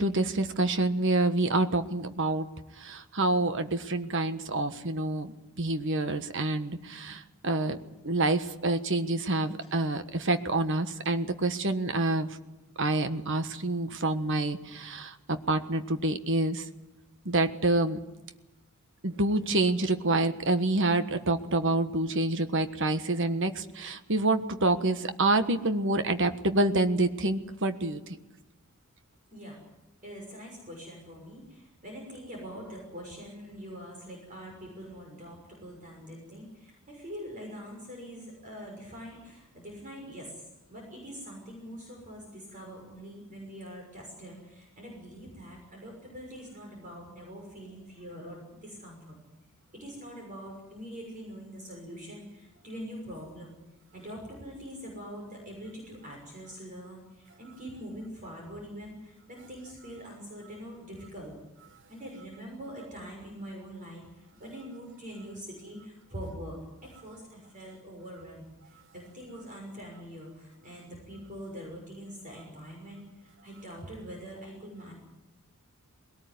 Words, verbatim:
to this discussion where we are talking about how uh, different kinds of you know behaviors and uh, life uh, changes have uh, effect on us. And the question uh, I am asking from my uh, partner today is that um, do change require uh, we had uh, talked about do change require crisis, and next we want to talk is, are people more adaptable than they think? What do you think? Yeah, it's a nice question for me. When I think about the question you ask, like, are people more adaptable than they think? I feel like the answer is uh, define, definite yes, but it is something most of us discover only when we are tested. And I believe that adaptability is not about never feeling fear or discomfort. It is not about immediately knowing the solution to a new problem. Adaptability is about the ability to adjust, learn, and keep moving forward even when things feel uncertain or difficult. And I remember a time in my own life when I moved to a new city for work. At first, I felt overwhelmed. Everything was unfamiliar, and the people, the routines, the environment. I doubted whether I could manage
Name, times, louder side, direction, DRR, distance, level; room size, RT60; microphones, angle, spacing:
voice 1, 0.0-2.5 2.8-7.8 8.0-12.3 12.8-16.6 17.2-18.0 19.0-28.0, right 2 dB, 55° right, 9 dB, 1.4 m, -27 dB
voice 2, 29.3-29.6 30.0-49.2 49.7-53.6 53.9-61.4 61.9-74.9, equal, 35° right, 0 dB, 6.1 m, -44 dB
21.0 x 18.5 x 9.6 m, 1.0 s
head